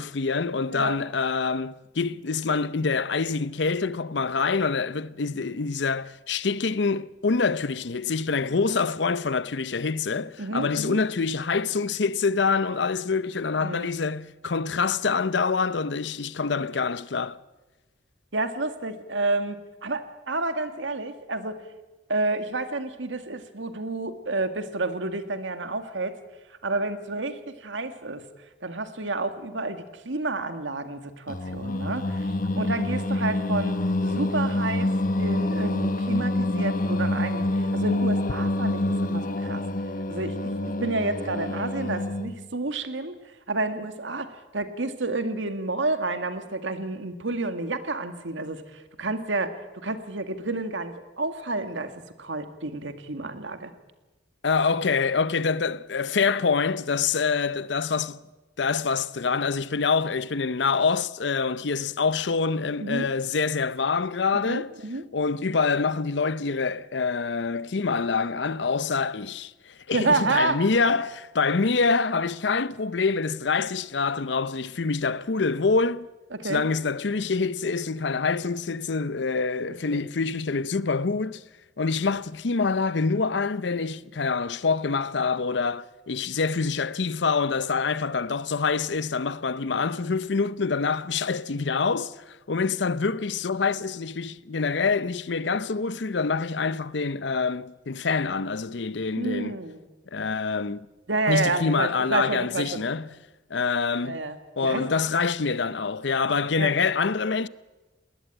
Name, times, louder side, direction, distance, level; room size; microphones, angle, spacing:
voice 1, 0.0-17.4 54.4-58.2 58.6-64.7 65.1-71.1 71.4-76.1 76.4-81.4 81.8-99.6 100.1-100.9 101.3-103.1 103.5-104.2 104.6-107.5, left 4 dB, 65° left, 0.7 m, -26 dB
voice 2, 10.4-11.0 13.6-13.9 18.3-21.6 22.1-26.2 26.5-28.2 28.6-33.8 34.0-34.9 35.2-39.6 40.1-43.1 43.5-49.6 49.8-51.9 52.2-53.7 62.8-63.1 64.3-65.1 69.9-70.6 70.8-70.9 76.3-76.6 79.9-80.0 99.2-99.8 101.1-102.8 104.0-104.4 104.6-104.8 106.6-106.7, right 2 dB, 80° right, 2.0 m, -30 dB
Singing, 31.3-42.4, left 1 dB, 45° left, 1.3 m, -26 dB
20.0 x 19.0 x 9.0 m
head